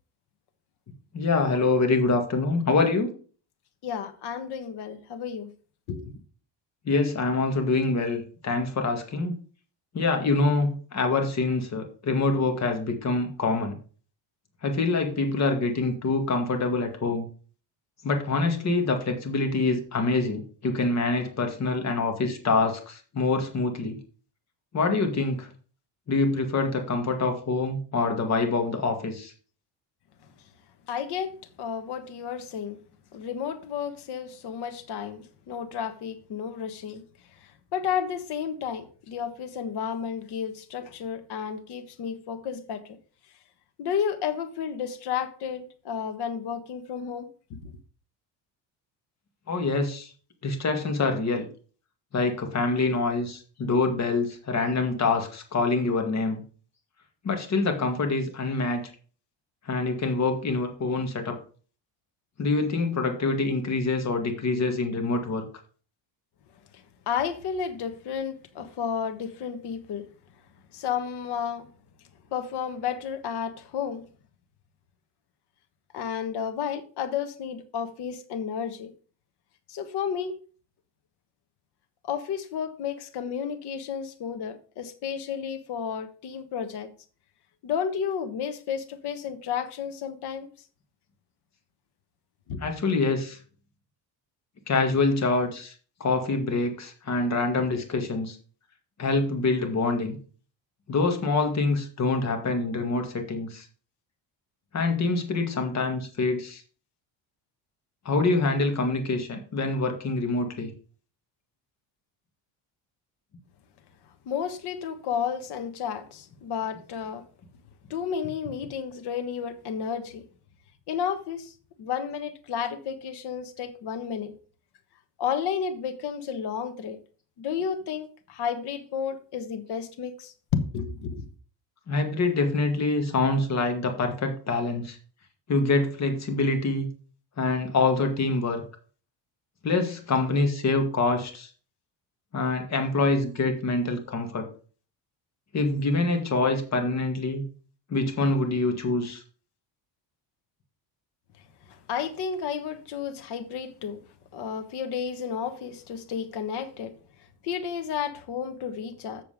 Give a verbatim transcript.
Yeah, hello, very good afternoon. How are you? Yeah, I'm doing well. How are you? Yes, I am also doing well. Thanks for asking. Yeah, you know, ever since uh, remote work has become common, I feel like people are getting too comfortable at home. But honestly, the flexibility is amazing. You can manage personal and office tasks more smoothly. What do you think? Do you prefer the comfort of home or the vibe of the office? I get uh, what you are saying. Remote work saves so much time, no traffic, no rushing. But at the same time, the office environment gives structure and keeps me focused better. Do you ever feel distracted uh, when working from home? Oh, yes, distractions are real, like family noise, doorbells, random tasks calling your name. But still, the comfort is unmatched and you can work in your own setup. Do you think productivity increases or decreases in remote work? I feel it different uh, for different people. Some uh, perform better at home, and uh, while others need office energy. So for me, office work makes communication smoother, especially for team projects. Don't you miss face to face interactions sometimes? Actually, yes. Casual chats, coffee breaks, and random discussions help build bonding. Those small things don't happen in remote settings. And team spirit sometimes fades. How do you handle communication when working remotely? Mostly through calls and chats, but uh, too many meetings drain your energy. In office, one minute clarifications take one minute. Online, it becomes a long thread. Do you think hybrid mode is the best mix? Hybrid definitely sounds like the perfect balance. You get flexibility and also teamwork. Plus, companies save costs and employees get mental comfort. If given a choice permanently, which one would you choose? I think I would choose hybrid too. A few days in office to stay connected, few days at home to recharge.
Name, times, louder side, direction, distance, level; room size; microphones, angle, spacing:
voice 1, 1.1-3.1 6.9-9.3 9.9-13.8 14.6-17.3 18.0-24.0 24.7-25.5 26.1-29.3 49.5-50.1 50.4-51.5 52.1-56.4 57.2-58.8 59.7-61.4 62.4-65.4 92.6-93.4 94.7-95.7 96.0-98.4 99.0-100.2 100.9-103.7 104.7-106.6 108.1-110.7 131.9-135.0 135.5-136.9 137.4-138.6 139.6-141.5 142.3-144.5 145.5-147.4 147.9-149.2, left 3 dB, 35° left, 2.1 m, -25 dB
voice 2, 3.8-5.5 5.9-6.1 30.9-31.3 31.6-32.8 33.1-37.0 37.7-42.8 43.8-47.8 67.1-70.1 70.7-71.7 72.3-74.0 75.9-78.9 79.7-80.4 82.1-86.9 87.6-90.5 92.5-92.6 114.3-117.2 117.9-120.2 120.9-121.5 121.8-124.3 125.2-127.0 127.4-131.3 151.9-154.0 154.3-156.9 157.4-159.2, left 7 dB, 60° left, 1.5 m, -32 dB
7.9 x 6.7 x 5.1 m
cardioid pair, 140°, 44 cm